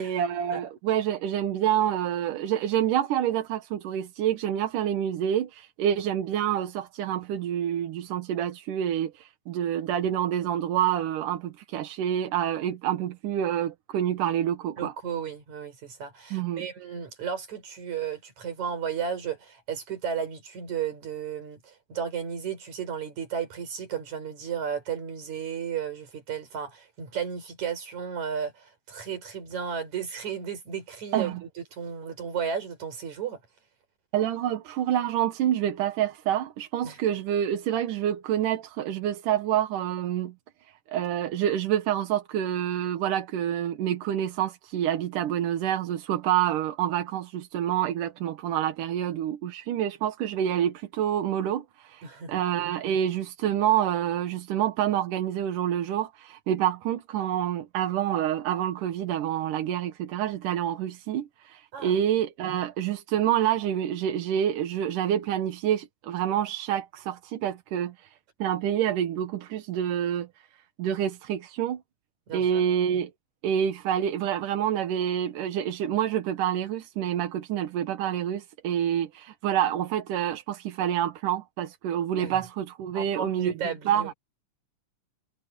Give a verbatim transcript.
Et heu, ouais, j'ai j'aime bien, heu, j'ai j'aime bien faire les attractions touristiques, j'aime bien faire les musées et j'aime bien, heu, sortir un peu du du sentier battu et de d'aller dans des endroits, heu, un peu plus cachés, à et un peu plus, heu, connus par les locaux, quoi. Locaux, oui, oui, oui, c'est ça. Mmh mh. Mais, mmh, lorsque tu, heu, tu prévois un voyage, est-ce que tu as l'habitude, heu, de, mmh, d'organiser, tu sais, dans les détails précis, comme tu viens de le dire, heu, tel musée, heu, je fais tel enfin, une planification, heu, très, très bien, heu, décrit dés décrit, heu, de de ton de ton voyage, de ton séjour? Alors, heu, pour l'Argentine, je vais pas faire ça. Je pense que je veux c'est vrai que je veux connaître, je veux savoir, hem, heu, je je veux faire en sorte que, voilà, que mes connaissances qui habitent à Buenos Aires soient pas, heu, en vacances justement exactement pendant la période où où je suis, mais je pense que je vais y aller plutôt mollo. Heu et justement, heu, justement pas m'organiser au jour le jour. Mais par contre quand avant, heu, avant le covid, avant la guerre et cetera, j'étais allée en Russie Ah! et heu, justement là j'ai eu j'ai j'ai je j'avais planifié ch vraiment chaque sortie parce que c'est un pays avec beaucoup plus de de restrictions Bien sûr. et et il fallait vrai vraiment on avait, heu, j'ai j'ai moi je peux parler russe, mais ma copine elle pouvait pas parler russe et voilà, en fait, heu, je pense qu'il fallait un plan parce qu'on voulait pas se Un retrouver au plan milieu de nulle d'établi, part. oui.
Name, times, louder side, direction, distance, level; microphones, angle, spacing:
voice 1, 0.0-14.9 16.3-16.7 31.1-31.4 34.1-40.3 40.9-67.9 68.4-70.3 70.8-71.8 72.3-73.1 73.4-83.5 83.9-84.1, right 10 dB, 90° right, 2.9 m, -27 dB
voice 2, 14.8-33.4 36.8-37.0 52.0-52.4 61.7-61.9 72.3-72.6 82.2-82.4 82.9-84.1, right 7 dB, 65° right, 5.9 m, -34 dB
omnidirectional pair, 3.6 m